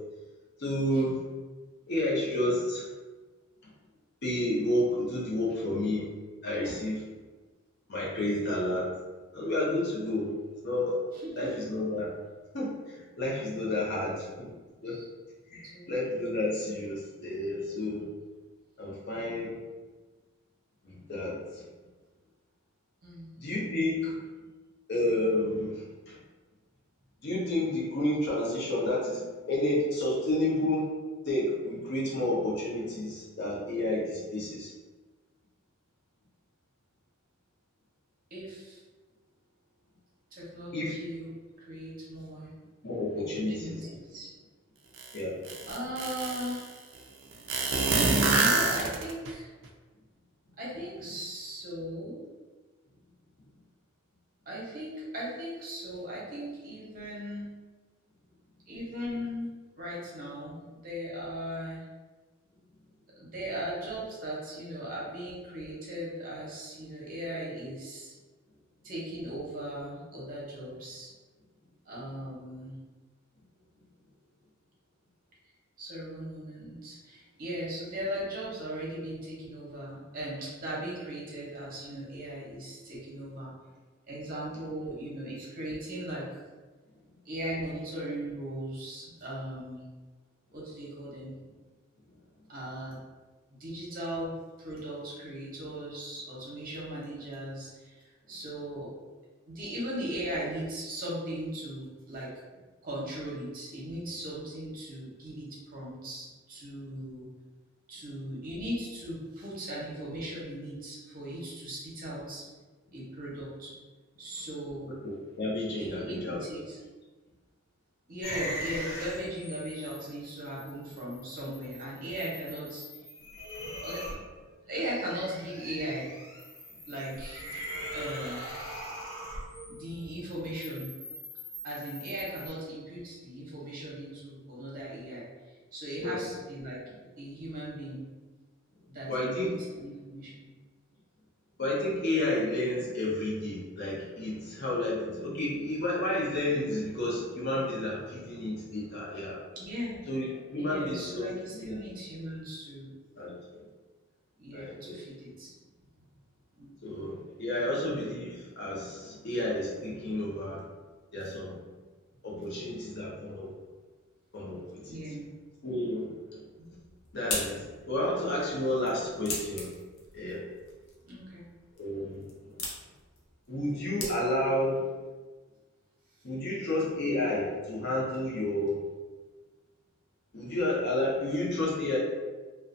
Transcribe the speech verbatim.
So A I should just pay work do the work for me, I receive my credit alert and we are good to go. It's not life is not that life is not that hard. Life is not that serious. um So I'm fine with that. Do you think um do you think the green transition, that is ener sustainable tech, will create more opportunities than A I displaces? If If technology creates more more opportunities, opportunities. yeah. Uh, yeah, I think I think so. I think I think so. I think even even right now there are there are jobs that you know are being created as you know A I is taking over other jobs. Um, sorry, one moment. Yeah, so there are like jobs already being taken over, um, that are being created as you know A I is taking over. Example, you know, it's creating like A I monitoring roles. Um, what do they call them? Uh, digital product creators, automation managers. So the even the A I needs something to like control it. It needs something to give it prompts to to you need to put an information in it for it to spit out a product. So Okay. Garbage in, even garbage if out. it is yeah, yeah, garbage in, garbage out needs to happen from somewhere, and A I cannot uh, A I cannot give A I like uh the information, as in A I cannot input the information into another A I. So it has to be like a human being that But I think inputs the information. but I think A I learns every day. Like, it's, how will I put it? Okay, e- why why is learning is because human beings are feeding it data. Yeah. Yeah, So human yeah. beings So just like it still need needs humans to and yeah, yeah and to yeah. feed it. So yeah, I also believe as A I is taking over, there are some opportunities that come up come up with it. Yeah. So that's it. But I want to ask you one last question. Yeah. Okay. Um, would you allow would you trust A I to handle your would you allow will you trust A I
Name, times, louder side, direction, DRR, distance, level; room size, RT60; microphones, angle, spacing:
voice 1, 0.6-1.2 1.9-2.9 4.2-6.1 6.4-7.0 7.9-8.9 9.3-10.3 10.6-11.0 11.3-12.1 12.5-14.5 14.8-15.0 15.5-18.1 18.8-19.6 20.8-21.6 23.4-24.2 24.9-26.2 27.2-30.9 31.3-34.7 40.7-41.0 42.8-44.2 45.1-45.5 114.9-115.0 115.4-116.4 136.0-136.2 139.1-139.6 141.6-149.4 150.1-151.3 151.5-151.7 153.2-153.6 154.5-155.0 156.8-160.7 161.1-161.6 162.2-163.5 164.3-165.1 165.6-166.4 167.1-169.7 170.1-170.5 171.7-172.6 173.5-174.8 176.2-178.8 180.3-182.0, left 1 dB, 50° left, -5 dB, 0.7 m, -31 dB
voice 2, 15.5-15.9 23.0-23.3 38.3-38.8 40.3-41.3 41.6-42.5 43.2-44.3 45.7-46.6 48.2-49.5 50.6-52.2 54.5-57.5 58.7-59.5 59.8-61.8 63.2-68.1 68.8-71.1 71.9-72.7 75.8-83.5 84.1-86.3 87.2-89.8 90.5-91.3 92.5-93.0 93.6-94.3 94.6-98.9 99.5-102.3 102.8-107.3 107.9-112.4 112.9-113.7 114.2-114.9 115.8-116.8 118.1-122.8 123.8-124.0 124.7-126.1 126.8-127.5 127.9-128.5 129.7-130.9 131.6-136.8 137.2-138.1 138.9-140.5 149.5-150.0 150.6-152.9 154.4-155.5 156.6-156.8 164.9-165.3 166.6-166.7 171.1-171.4, equal, 40° right, -5 dB, 0.7 m, -38 dB
sound 1, 45.0-45.1 45.5-46.6 47.5-49.3, right 3 dB, 60° right, 0.3 m, -25 dB
sound 2, 118.2-130.0 130.3-132.5, equal, 70° left, 1.1 m, -41 dB
sound 3, 166.6-174.6, left 3 dB, 90° left, 0.6 m, -41 dB
2.4 x 2.2 x 2.5 m, 1.3 s
head